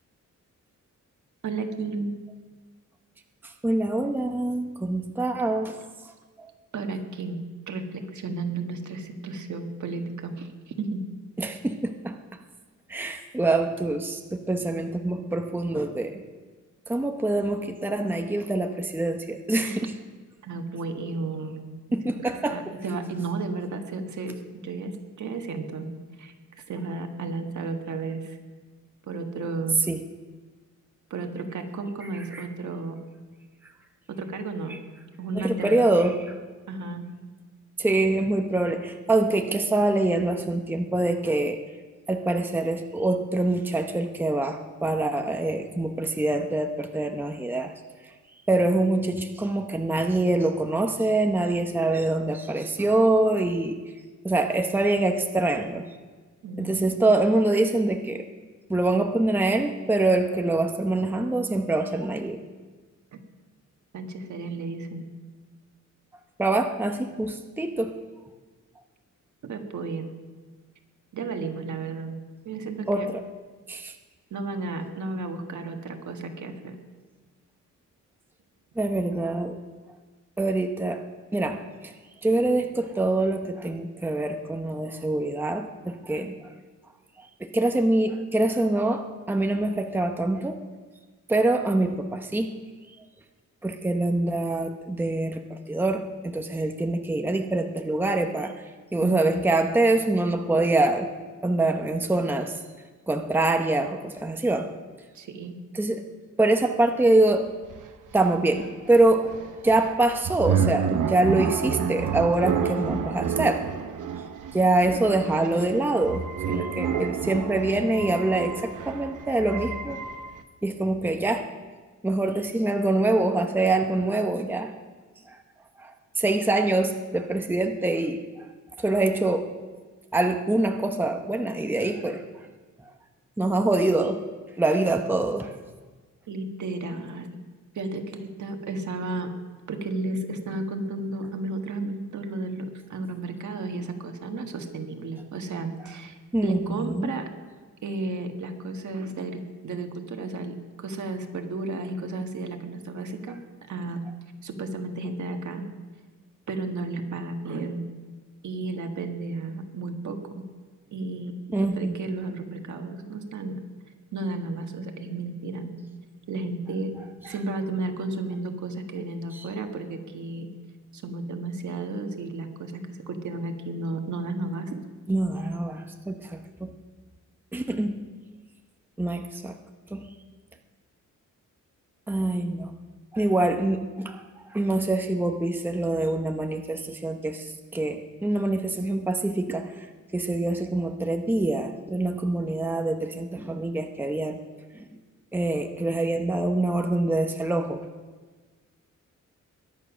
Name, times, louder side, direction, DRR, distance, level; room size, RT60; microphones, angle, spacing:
voice 1, 1.4-2.2 6.7-7.4 7.7-11.0 19.5-19.9 20.4-21.6 22.4-24.9 25.2-25.9 26.2-26.3 26.7-28.4 29.1-29.8 31.1-33.0 34.1-34.8 35.2-35.7 36.7-37.1 56.4-56.9 63.1-63.2 63.9-65.0 69.4-70.1 71.1-72.1 72.4-73.1 74.3-76.7 99.0-99.4 105.1-105.6 136.3-137.4 137.7-139.3 139.7-147.3 147.8-153.4 153.7-154.1 154.4-155.6 156.5-157.8 158.4-160.4 160.9-163.5 164.1-165.7 166.3-166.9 167.2-170.5 170.9-174.8, right 3 dB, 70° right, 4 dB, 1.7 m, -33 dB
voice 2, 3.4-5.8 11.4-12.2 12.9-16.2 16.9-20.0 21.9-22.6 29.9-30.0 32.3-32.4 35.4-36.4 37.8-41.6 42.1-47.7 48.1-48.2 48.5-53.8 54.2-55.9 56.6-58.2 58.7-62.4 66.4-67.9 72.9-73.2 73.7-73.9 78.8-79.6 80.4-81.0 81.3-81.9 82.2-86.4 87.4-90.6 91.3-92.5 93.6-98.6 98.9-101.1 101.4-102.6 103.1-104.7 105.7-106.0 106.4-107.5 108.1-109.3 109.6-113.6 114.5-120.0 120.6-121.5 122.0-124.7 125.3-125.4 125.8-128.5 128.8-129.5 130.1-132.2 133.4-134.2 134.6-135.5 146.3-147.1 161.5-162.0 169.3-169.5 175.1-176.8 177.5-178.0 179.0-179.6 179.9-180.1 182.1-182.8 183.1-189.9 190.1-194.4 194.7-194.9 195.3-197.9, right 2 dB, 5° right, 5 dB, 0.7 m, -25 dB
sound 1, 107.3-107.4 107.7-120.4, right 7 dB, 85° right, 1.1 m, -30 dB
21.5 x 9.4 x 6.2 m, 1.4 s
wide cardioid pair, 165°, 31 cm